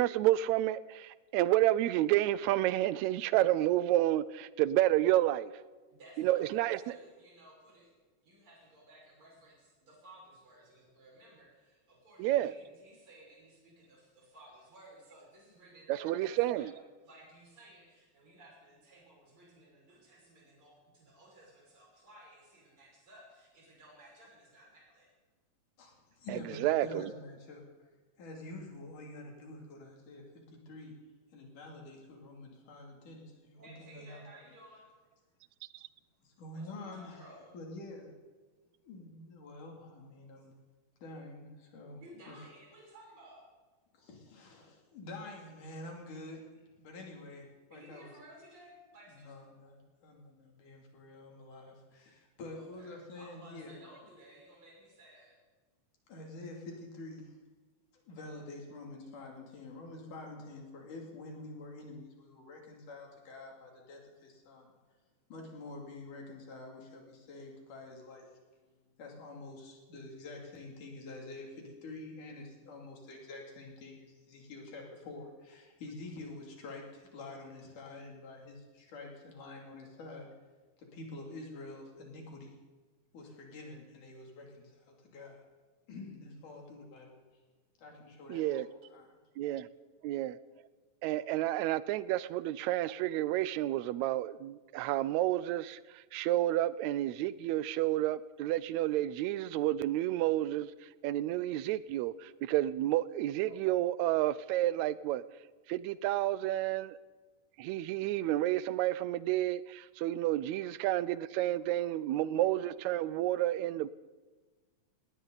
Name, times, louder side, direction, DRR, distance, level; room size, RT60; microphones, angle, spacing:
voice 1, 0.0-5.5 6.2-6.8 12.2-12.5 15.9-16.7 26.6-27.1 88.3-88.7 89.4-89.7 90.0-90.4 91.0-100.7 101.0-105.2 105.7-107.0 107.6-113.9, right 14 dB, 80° right, 17 dB, 1.7 m, -30 dB
voice 2, 5.9-7.9 8.2-16.7 17.0-25.1 33.6-34.9 36.2-37.5 42.0-43.4 47.7-49.5 52.5-55.4, right 1 dB, 40° right, -4 dB, 6.4 m, -57 dB
voice 3, 25.8-27.9 28.2-29.8 30.1-30.2 30.5-30.9 31.3-34.2 36.2-37.3 37.5-38.1 38.8-40.5 41.0-42.0 42.3-42.4 43.9-46.4 46.8-48.1 49.1-53.8 56.1-57.4 57.9-64.7 65.3-68.3 69.0-80.3 80.8-82.6 83.1-85.4 85.9-87.2 87.8-88.6 88.9-89.2, left 2 dB, 80° left, 0 dB, 4.5 m, -47 dB
19.0 x 18.5 x 4.1 m, 1.3 s
omnidirectional pair, 3.6 m